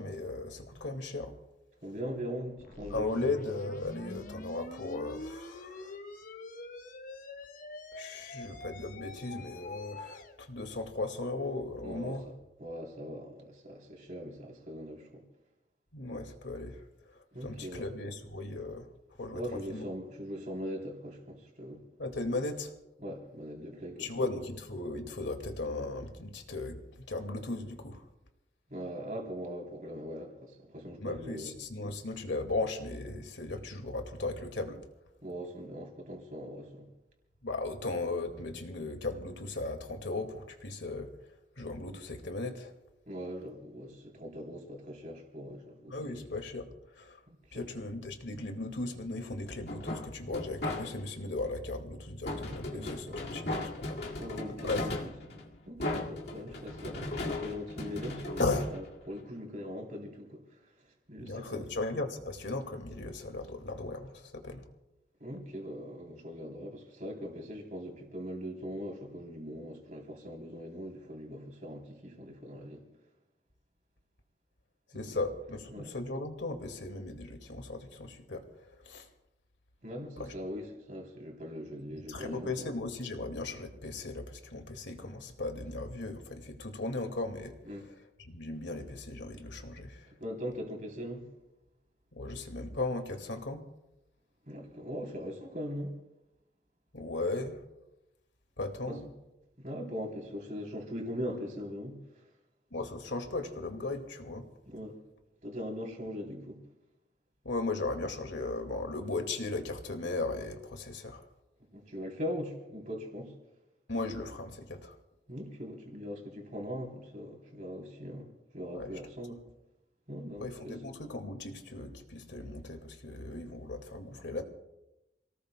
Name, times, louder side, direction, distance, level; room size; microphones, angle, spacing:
voice 1, 0.0-1.3 2.9-6.0 7.9-12.3 15.9-16.8 17.4-18.9 19.2-19.4 19.7-19.9 22.0-22.7 24.0-26.8 27.1-28.0 31.0-34.8 37.4-41.1 41.6-42.7 45.9-46.7 47.0-47.2 47.5-54.0 54.6-55.0 58.4-58.7 61.2-64.6 74.9-78.4 78.9-79.1 80.2-80.3 82.1-90.1 92.1-93.6 96.9-97.6 98.6-99.1 102.7-104.5 107.4-111.2 113.9-115.0 118.7-118.9 120.4-124.4, left 2 dB, 85° left, 2.0 m, -37 dB
voice 2, 1.8-3.3 11.8-12.2 12.6-15.2 17.3-17.9 19.3-21.8 23.0-24.3 28.7-31.5 35.2-36.8 43.1-46.2 47.3-47.7 52.5-53.2 54.2-60.4 61.1-61.6 65.2-72.8 75.7-75.8 79.8-82.7 87.6-87.9 90.2-91.2 94.5-95.9 98.9-99.0 99.6-102.0 104.7-105.0 105.4-106.6 111.7-113.3 115.3-119.4 120.1-120.7, equal, 45° right, 3.2 m, -41 dB
sound 1, 2.6-10.4, left 2 dB, 45° left, 1.1 m, -45 dB
sound 2, 49.7-51.2 52.3-59.4, left 2 dB, 65° left, 2.0 m, -37 dB
28.5 x 18.5 x 2.2 m
head